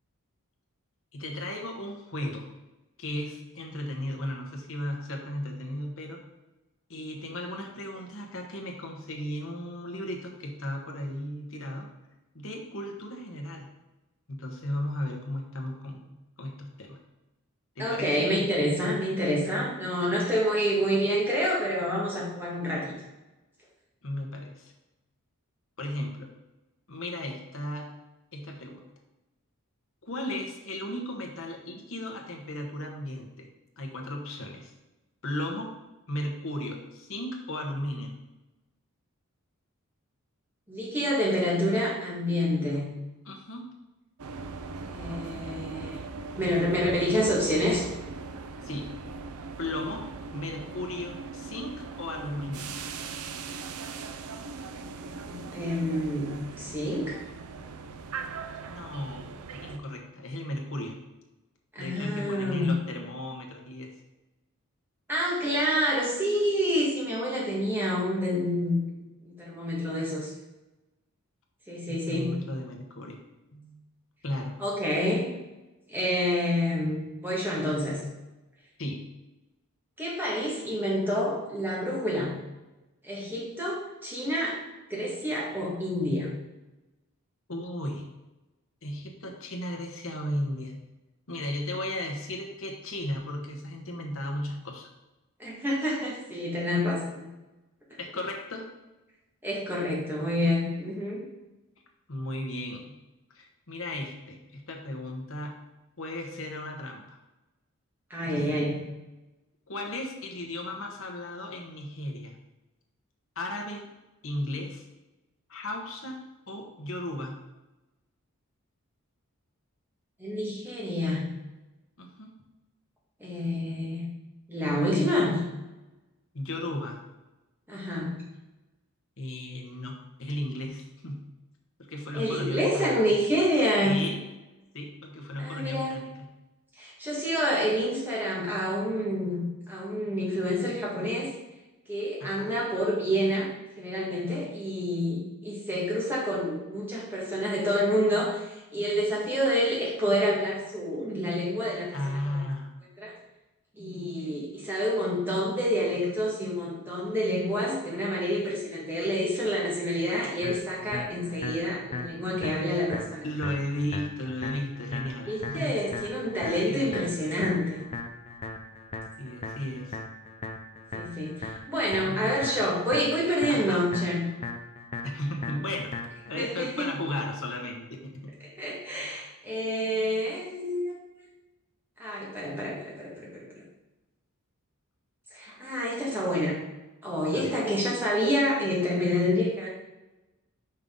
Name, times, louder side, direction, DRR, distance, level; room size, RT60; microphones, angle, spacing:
voice 1, 1.1-2.4 3.0-6.2 6.9-11.9 12.3-13.7 14.3-16.1 16.4-17.0 17.8-18.3 24.0-24.7 25.8-26.3 26.9-27.9 28.3-28.8 30.0-33.5 33.8-34.7 35.2-35.7 36.1-38.2 43.2-43.7 48.6-48.9 49.6-50.0 50.3-52.7 58.7-59.2 59.5-61.0 61.8-63.9 71.9-73.2 73.5-73.8 74.2-74.5 78.8-79.1 87.5-88.1 88.8-90.8 91.3-94.9 98.0-98.7 102.1-103.0 103.3-105.5 106.0-107.2 108.2-108.5 109.7-112.3 113.4-113.9 114.2-114.9 115.5-116.2 116.5-117.4 122.0-122.3 126.3-127.0 129.2-131.2 131.8-133.2 133.8-134.2 134.7-136.3 142.2-142.6 151.9-152.7 163.2-165.8 166.6-167.0 169.2-170.0 172.0-172.4 173.5-173.9 175.0-175.9 176.3-178.4 187.3-187.6, left 1 dB, 60° left, 2 dB, 1.1 m, -35 dB
voice 2, 17.8-22.9 40.7-42.8 44.9-46.0 46.3-47.8 54.8-54.9 55.2-57.2 61.7-62.7 65.1-68.9 69.2-70.3 71.7-72.3 74.6-75.3 75.9-78.0 80.0-82.3 83.0-84.6 84.9-86.3 95.4-97.3 99.4-101.2 108.1-108.8 120.2-121.2 123.2-124.1 124.5-125.4 127.7-128.2 132.1-134.0 135.4-135.9 136.8-141.3 141.9-143.5 143.8-151.9 153.0-153.1 153.7-163.2 165.3-167.8 170.9-174.3 176.3-176.9 178.6-180.9 182.0-183.5 185.3-186.6 187.0-189.7, equal, 10° right, -5 dB, 1.6 m, -28 dB
sound 1, 44.2-59.8, right 4 dB, 80° right, 0.5 m, -40 dB
sound 2, 160.4-176.4, left 3 dB, 25° left, 0.4 m, -38 dB
5.5 x 5.3 x 3.7 m, 1.0 s
head